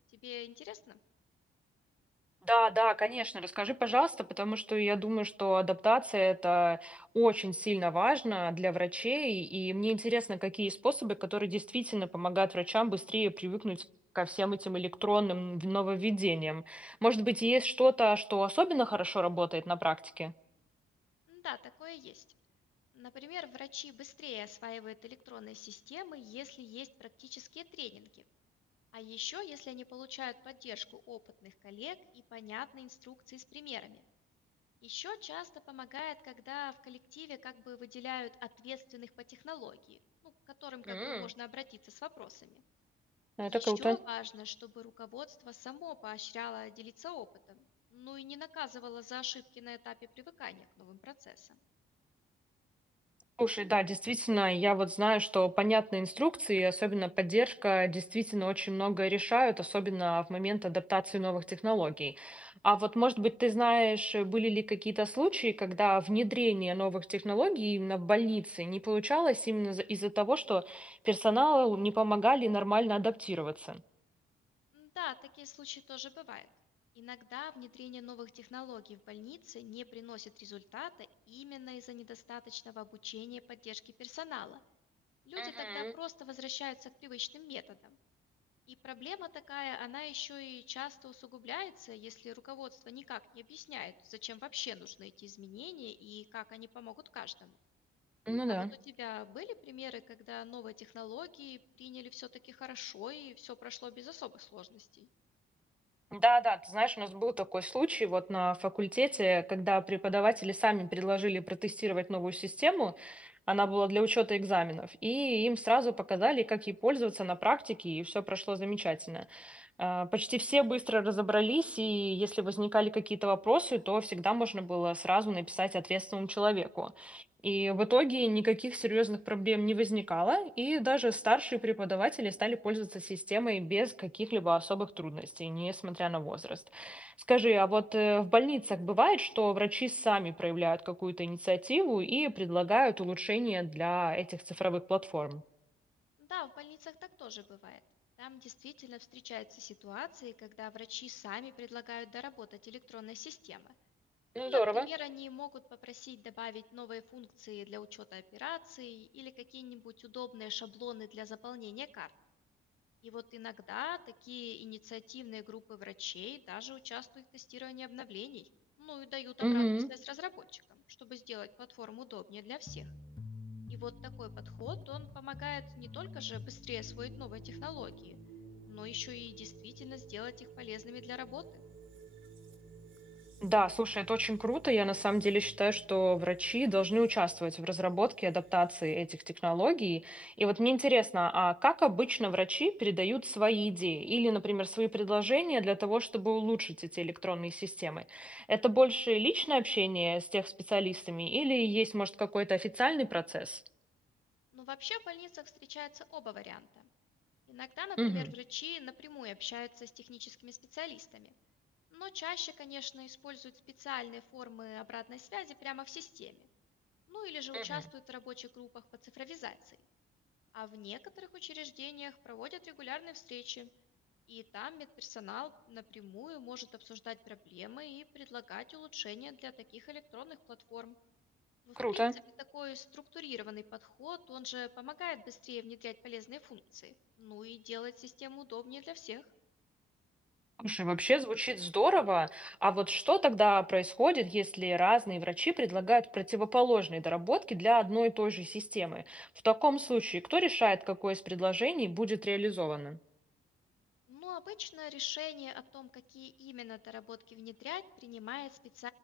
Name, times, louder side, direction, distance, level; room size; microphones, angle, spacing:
voice 1, 0.1-1.0 21.3-22.2 22.9-28.2 28.9-34.0 34.8-40.0 40.2-40.3 40.6-42.6 43.4-47.7 47.9-51.6 74.7-76.5 76.9-84.6 85.3-88.0 88.7-97.5 98.5-105.1 146.2-147.8 148.2-153.7 154.4-162.1 163.0-168.5 168.8-172.9 173.7-178.2 178.7-181.4 204.5-206.9 207.5-211.3 211.9-213.5 213.8-216.4 217.1-219.8 220.5-223.7 224.3-230.4 230.7-230.9 231.7-232.2 232.5-239.3 254.1-258.9, left 13 dB, 85° left, 1.4 m, -45 dB
voice 2, 2.4-13.9 14.1-20.3 40.9-41.3 43.4-44.0 53.4-73.8 85.4-85.9 98.3-98.7 106.1-145.4 154.3-154.9 169.4-169.9 183.4-203.6 208.0-208.3 217.5-217.6 231.8-232.1 240.6-253.0, right 1 dB, 5° right, 0.9 m, -30 dB
sound 1, 172.7-178.0, left 4 dB, 20° left, 2.2 m, -47 dB
sound 2, 176.8-189.1, right 5 dB, 90° right, 5.7 m, -54 dB
27.5 x 25.5 x 6.7 m
cardioid pair, 90°, 20 cm